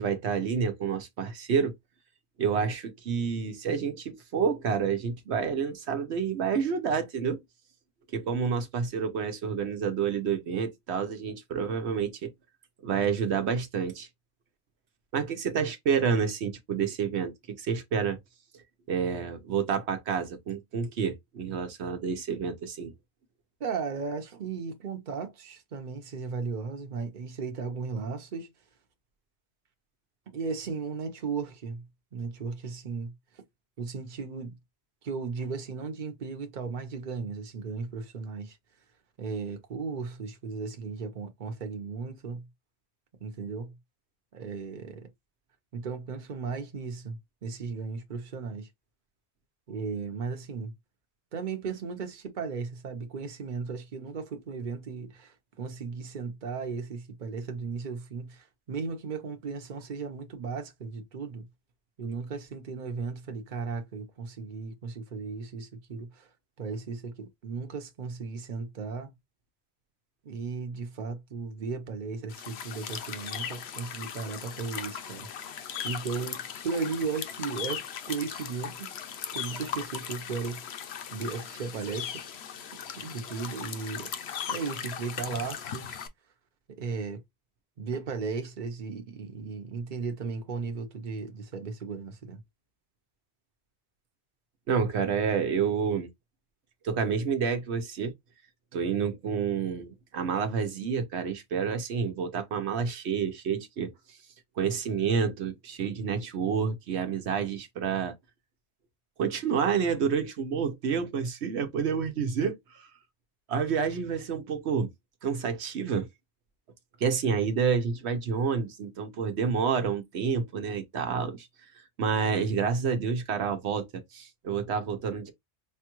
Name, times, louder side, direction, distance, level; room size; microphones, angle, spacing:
voice 1, 0.0-1.7 2.4-7.4 8.1-12.3 12.8-14.1 15.1-18.2 18.9-22.9 94.7-96.1 96.8-98.1 98.7-103.9 104.6-108.1 109.2-112.9 113.5-114.9 115.2-116.1 117.0-121.5 122.0-125.3, right 6 dB, 80° right, 1.0 m, -29 dB
voice 2, 23.6-28.5 30.3-31.8 32.1-33.1 33.8-34.6 35.0-38.6 39.2-42.4 43.2-43.7 44.3-45.1 45.7-48.7 49.7-50.8 51.3-61.5 62.0-66.3 66.6-69.1 70.2-78.9 79.3-80.6 81.1-82.2 82.9-84.1 84.5-86.0 86.7-87.2 87.8-92.4, right 5 dB, 50° right, 0.9 m, -36 dB
sound 1, 72.3-86.1, left 8 dB, 75° left, 0.9 m, -38 dB
5.2 x 2.3 x 2.9 m
omnidirectional pair, 1.1 m